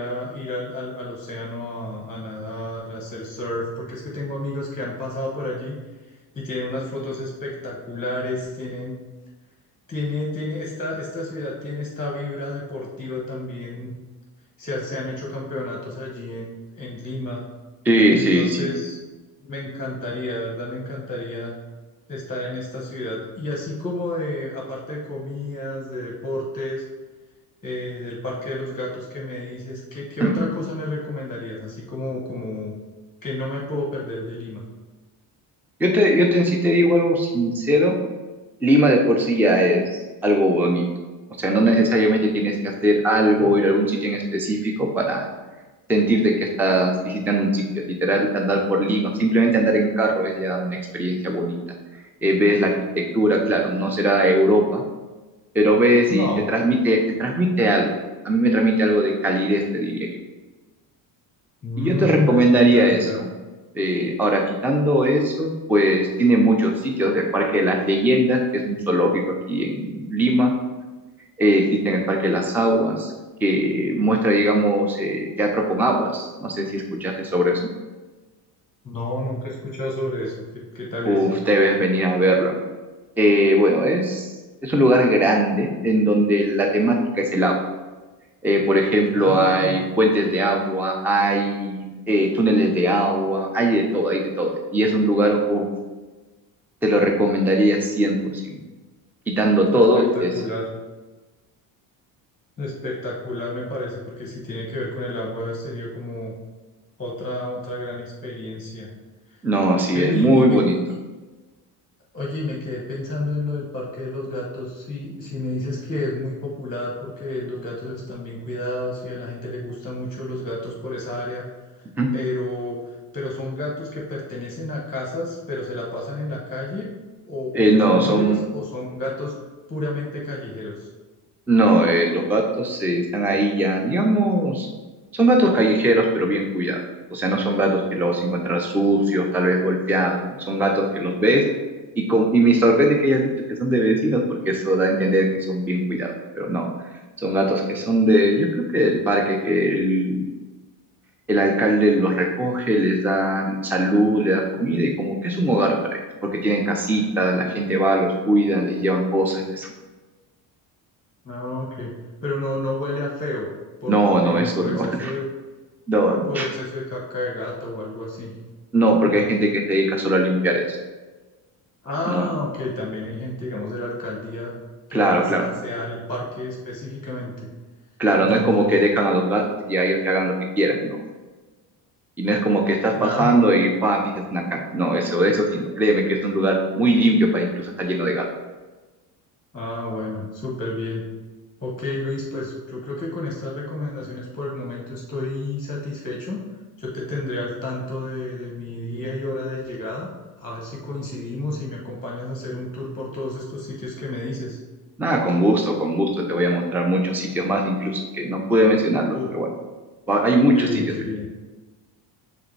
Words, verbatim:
ir al, al- al océano a, a nadar, a hacer surf, porque es que tengo amigos que han pasado por allí y tienen unas fotos espectaculares, tienen, tiene, tiene esta, esta ciudad tiene esta vibra deportiva también, se, ha- se han hecho campeonatos allí en, en Lima, Sí, sí, sí. entonces me encantaría, de verdad me encantaría estar en esta ciudad. Y así como de, aparte de comidas, de deportes, eh, del Parque de los Gatos que me dices, ¿qué, qué otra cosa me recomendarías? Así como, como que no me puedo perder de Lima. Yo te, yo te, si te digo algo sincero, Lima de por sí ya es algo bonito. O sea, no necesariamente tienes que hacer algo o ir a algún sitio en específico para sentirte que estás visitando un sitio. Literal, andar por Lima, simplemente andar en carro es ya una experiencia bonita. Eh, ves la arquitectura, claro, no será Europa, pero ves y te No, transmite, te transmite algo. A mí me transmite algo de calidez, te diría yo. Y yo te mm, me recomendaría encanta. eso. Eh, ahora, quitando eso, pues tiene muchos sitios. El Parque de las Leyendas, que es un zoológico aquí en Lima. Eh, existe en el Parque de las Aguas, que muestra, digamos, eh, teatro con aguas. No sé si escuchaste sobre eso. No, nunca he escuchado sobre eso. ¿Qué, qué tal es? Uf, debes venir a verlo. Eh, bueno, es, es un lugar grande en donde la temática es el agua. Eh, por ejemplo, hay Ah, puentes de agua, hay eh, túneles de agua, hay de todo, hay de todo. Y es un lugar, uf, te lo recomendaría cien por ciento. Quitando todo, es espectacular. Espectacular me parece, porque si tiene que ver con el agua sería como otra, otra gran experiencia. no, sí, Ven, es y, y muy me, bonito. y- oye, y me quedé pensando en lo del Parque de los Gatos. Si, si me dices que es muy popular porque los gatos están bien cuidados y a la gente le gustan mucho los gatos por esa área, Ujú. pero, pero son gatos que pertenecen a casas, pero se la pasan en la calle, o, o Eh, qué no, son familias, o son, son gatos puramente callejeros. no, eh, los gatos eh, están ahí ya, digamos, son gatos callejeros, pero bien cuidados. O sea, no son gatos que los encuentras sucios, tal vez golpeados. Son gatos que los ves y, con, y me sorprende que hayas dicho que son de vecinos, porque eso da a entender que son bien cuidados, pero no. Son gatos que son de, yo creo que del parque, que el, el alcalde los recoge, les da salud, les da comida y como que es un hogar para ellos, porque tienen casitas, la gente va, los cuida, les llevan cosas, eso. Ah, ok. Pero no, no huele a feo por, No, no, digamos, eso por no. exceso de, No, por exceso de caca de gato o algo así. no, porque hay gente que se dedica solo a limpiar eso. No, Ah, ok, también hay gente, digamos, de la alcaldía que claro, as- claro. asea el parque específicamente. Claro, no es como que dejan a los gatos y a ellos que hagan lo que quieran, no. Y no es como que estás Ah, pasando y ¡pam! Pisas una caca. No, eso, eso sí, no. Créeme que es un lugar muy limpio para incluso estar lleno de gatos. ah, bueno, súper bien. Ok, Luis, pues yo creo que con estas recomendaciones por el momento estoy satisfecho. Yo te tendré al tanto de, de mi día y hora de llegada, a ver si coincidimos y me acompañas a hacer un tour por todos estos sitios que me dices. Nada, con gusto, con gusto te voy a mostrar muchos sitios más, incluso que no pude mencionarlos, Oh, pero bueno, va- hay muqué muchos bien, sitios qué aquí. bien.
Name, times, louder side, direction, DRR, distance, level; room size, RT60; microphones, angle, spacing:
voice 1, 0.0-5.8 6.3-8.9 9.9-13.9 14.6-16.5 16.8-17.4 18.1-19.0 19.4-21.6 22.1-26.8 27.6-32.8 33.2-34.6 43.4-43.6 56.1-56.5 61.6-63.2 78.8-81.3 89.1-89.8 99.7-99.8 100.1-100.7 102.6-106.3 107.0-108.9 109.9-110.6 110.9-111.0 112.1-121.5 122.1-126.9 127.3-129.3 129.7-130.9 161.2-161.9 162.2-163.5 163.8-165.3 166.3-168.4 169.1-169.3 171.8-174.6 174.9-177.5 178.2-178.6 182.9-183.3 189.5-191.0 191.6-196.4 196.8-200.1 200.4-204.6 209.1-209.3 210.5-211.3, left 2 dB, 20° left, -2 dB, 0.9 m, -30 dB
voice 2, 17.8-18.8 30.2-30.3 35.8-37.9 38.6-40.8 41.4-45.3 45.9-51.6 52.2-54.8 55.5-58.0 58.2-60.1 61.8-63.3 63.7-70.5 71.4-73.1 73.4-77.6 81.1-82.6 83.2-84.3 84.6-87.6 88.4-95.7 96.8-98.2 98.4-98.6 99.3-100.3 109.4-110.8 122.0-122.1 127.5-128.4 131.5-134.7 135.1-136.8 137.1-141.5 142.0-146.7 147.2-150.2 151.3-159.7 163.9-165.1 165.9-166.5 168.7-170.8 172.1-172.3 174.9-175.5 178.0-181.0 182.2-184.0 184.3-188.2 205.0-209.5 210.1-210.7, right 1 dB, 5° right, 1 dB, 0.5 m, -20 dB
4.8 x 3.4 x 3.2 m, 1.2 s
cardioid pair, 95°, 45 cm